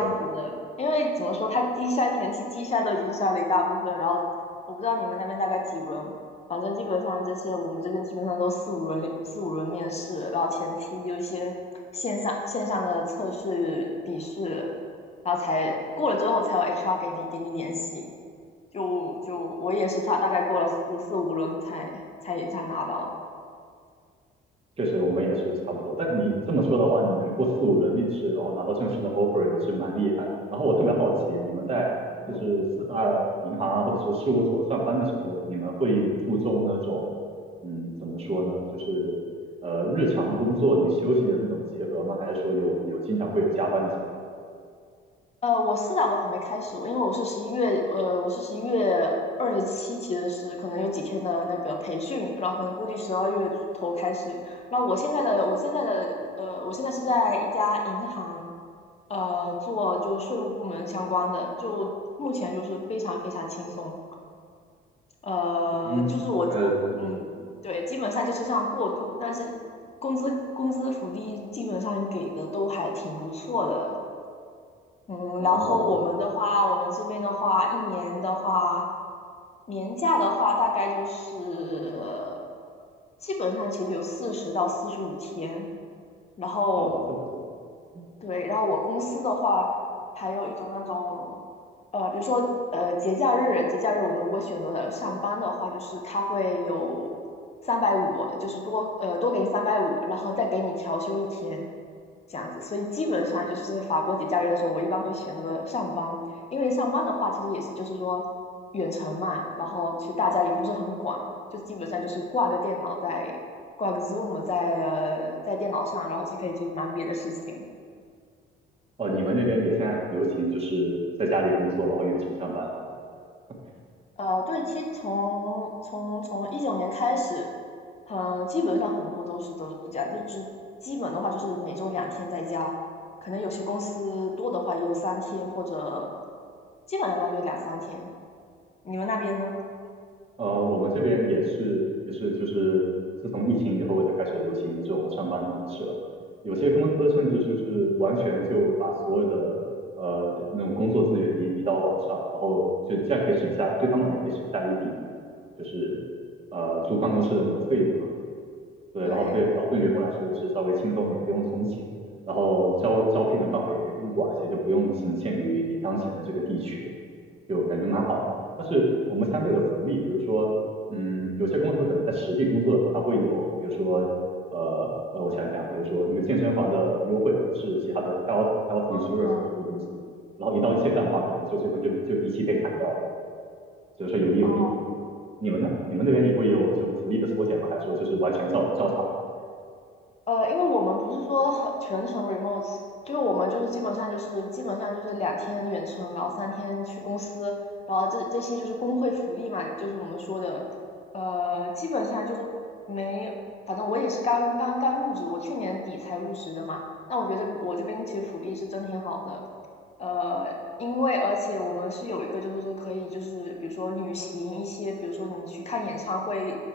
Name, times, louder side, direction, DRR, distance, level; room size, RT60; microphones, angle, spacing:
voice 1, 0.0-4.3 4.7-6.1 6.5-11.5 11.9-14.7 15.2-18.0 18.7-23.1 32.3-32.5 45.4-58.5 59.1-61.9 62.2-64.0 65.2-66.7 67.0-69.5 70.0-74.0 75.1-78.9 79.7-82.4 83.2-85.7 86.4-87.0 88.2-89.7 90.1-91.4 91.9-97.2 97.6-101.7 102.3-106.2 106.5-108.2 108.7-111.2 111.5-113.3 113.8-117.6 124.2-127.5 128.1-130.5 130.8-132.7 133.2-136.1 136.9-138.1 138.8-139.5 159.0-159.4 163.4-163.6 178.9-179.5 184.4-184.7 190.3-192.8 193.1-197.5 197.9-200.6 201.1-202.5 202.9-203.3 203.7-206.8 207.1-209.4 210.0-210.5 210.8-216.6, left 2 dB, 30° left, 2 dB, 0.9 m, -28 dB
voice 2, 24.8-31.9 32.3-37.1 37.6-39.2 39.6-43.9 65.9-67.1 75.4-75.9 86.8-86.9 87.3-87.4 87.9-88.0 119.0-122.8 140.4-142.9 143.2-145.9 146.4-149.6 150.0-152.6 152.9-154.9 155.6-156.1 156.5-158.1 158.9-161.9 162.3-166.9 167.5-168.3 168.6-170.5 170.9-174.1 174.5-180.0 180.4-183.0 184.0-184.6 185.4-189.1, right 1 dB, 30° right, -2 dB, 1.2 m, -25 dB
5.2 x 5.0 x 4.5 m, 2.1 s
cardioid pair, 90°, 20 cm